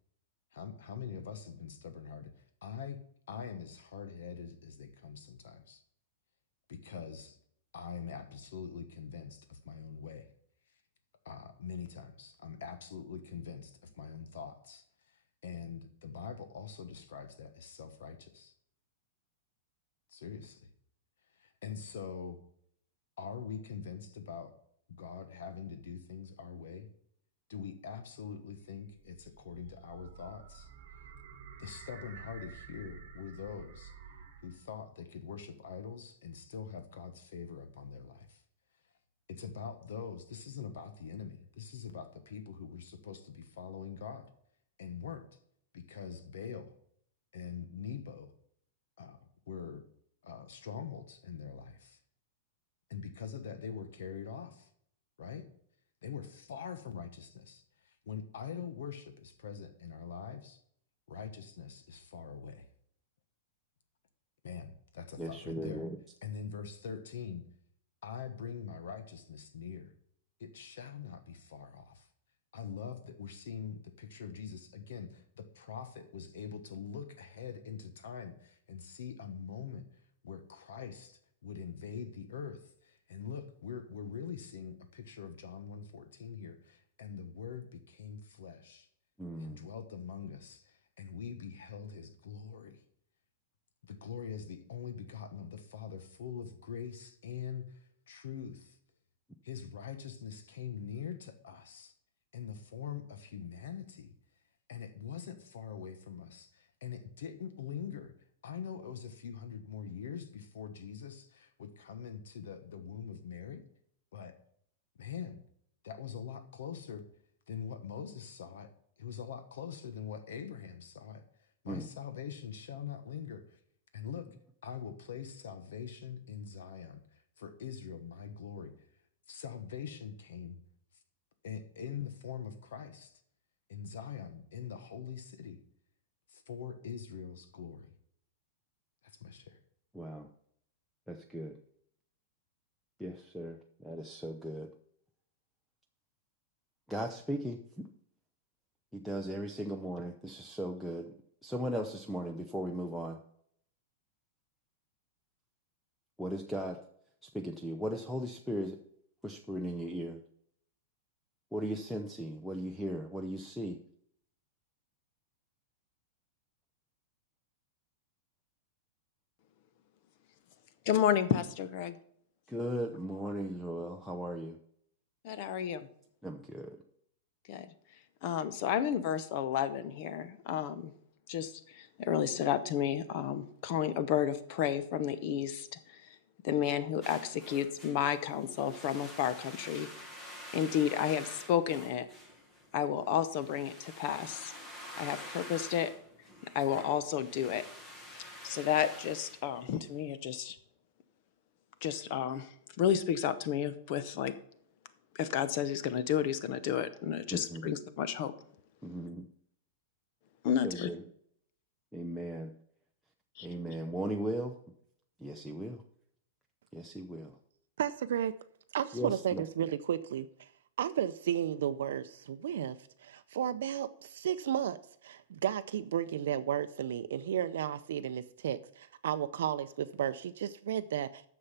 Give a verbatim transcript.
How, how many of us have been stubborn-hearted? I, I am as hard-headed as they come sometimes because I'm absolutely convinced of my own way. Uh, many times, I'm absolutely convinced of my own thoughts. And the Bible also describes that as self-righteous. Seriously. And so, are we convinced about God having to do things our way? Do we absolutely think it's according to our thoughts? The stubborn-hearted here were those who thought they could worship idols and still have God's favor upon their life. It's about those. This isn't about the enemy. This is about the people who were supposed to be following God and weren't, because Baal and Nebo uh, were uh, strongholds in their life. And because of that, they were carried off, right? They were far from righteousness. When idol worship is present in our lives, righteousness is far away. Man, that's a thought yes, right there. And then verse thirteen, I bring my righteousness near. It shall not be far off. I love that we're seeing the picture of Jesus. Again, the prophet was able to look ahead into time and see a moment where Christ would invade the earth. And look, we're, we're really seeing a picture of John one fourteen here. And the word became flesh mm. and dwelt among us, and we beheld his glory. The glory as the only begotten of the Father, full of grace and truth. His righteousness came near to us in the form of humanity, and it wasn't far away from us, and it didn't linger. I know it was a few hundred more years before Jesus would come into the, the womb of Mary, but man, that was a lot closer than what Moses saw it. It was a lot closer than what Abraham saw it. My mm. salvation shall not linger. And look, I will place salvation in Zion for Israel, my glory. Salvation came in, in the form of Christ, in Zion, in the holy city, for Israel's glory. That's my share. Wow, that's good. Yes, sir. That is so good. God's speaking. He does every single morning. This is so good. Someone else this morning before we move on. What is God speaking to you? What is Holy Spirit whispering in your ear? What are you sensing? What do you hear? What do you see? Good morning, Pastor Greg. Good morning, Joel. How are you? Good. How are you? I'm good. Good. Um, so I'm in verse eleven here. Um, just, it really stood out to me. Um, calling a bird of prey from the east, the man who executes my counsel from a far country. Indeed, I have spoken it. I will also bring it to pass. I have purposed it. I will also do it. So that just, um, to me, it just, just um, really speaks out to me with, like, if God says he's going to do it, he's going to do it. And it just mm-hmm. brings so much hope. Mm-hmm. And that's Amen. Amen. Amen. Won't he will? Yes, he will. Yes, he will. Pastor Greg, I just yes, want to say this really quickly. I've been seeing the word swift for about six months. God keep bringing that word to me. And here now I see it in this text. I will call a swift bird. She just read that.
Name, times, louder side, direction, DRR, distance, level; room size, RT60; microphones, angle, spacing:
voice 1, 0.5-2.3 2.6-3.0 3.3-5.8 6.7-7.4 7.7-10.3 11.2-18.5 20.1-20.7 21.3-22.4 23.2-24.5 24.9-26.9 27.5-30.7 31.6-33.9 34.4-38.4 39.3-44.3 44.8-45.2 45.7-46.7 47.3-48.3 49.0-49.9 50.2-52.0 52.9-54.7 55.2-55.5 56.0-60.6 61.1-62.7 64.4-65.8 66.2-67.4 68.0-69.9 70.4-72.1 72.5-79.9 80.2-88.9 89.4-92.8 93.8-98.8 99.4-101.9 102.3-104.1 104.7-108.1 108.4-113.6 114.1-114.3 115.0-115.4 115.8-117.1 117.5-118.7 119.0-121.2 121.6-123.6 123.9-124.3 124.6-128.9 129.3-130.6 131.4-133.2 133.7-135.6 136.3-137.9 139.0-139.6, left 7 dB, 80° left, 10 dB, 1.1 m, -43 dB
sound 1, 28.6-34.7, right 7 dB, 40° right, 1.2 m, -51 dB
voice 2, 65.2-66.0 89.2-89.7 121.7-121.9 139.9-140.3 141.1-141.6 143.0-144.7 146.9-147.9 148.9-151.1 151.4-153.2 156.2-156.8 157.2-158.8 159.2-160.2 161.5-163.8 172.5-174.6 176.2-176.8 207.3-207.7 208.8-209.3 210.6-211.0 211.9-212.5 213.4-214.6 215.2-215.8 216.7-217.4 218.9-219.5, equal, ahead, 4 dB, 0.5 m, -37 dB
voice 3, 170.9-172.0 175.2-175.9 177.5-177.7 178.2-180.9 181.3-186.0 186.4-189.9 190.5-192.1 192.7-194.5 195.0-195.9 196.5-197.6 198.4-200.6 201.8-202.5 202.8-204.3 205.1-208.3 210.4-210.9 213.4-213.5, left 9 dB, 35° left, 13 dB, 0.7 m, -31 dB
sound 2, 187.0-200.0, equal, 15° left, 1.4 m, -49 dB
voice 4, 217.8-218.3 218.7-220.5 220.8-224.8 225.0-231.2, right 10 dB, 70° right, 11 dB, 0.5 m, -33 dB
10.0 x 7.0 x 5.7 m, 0.66 s
supercardioid pair, 180°, 0 cm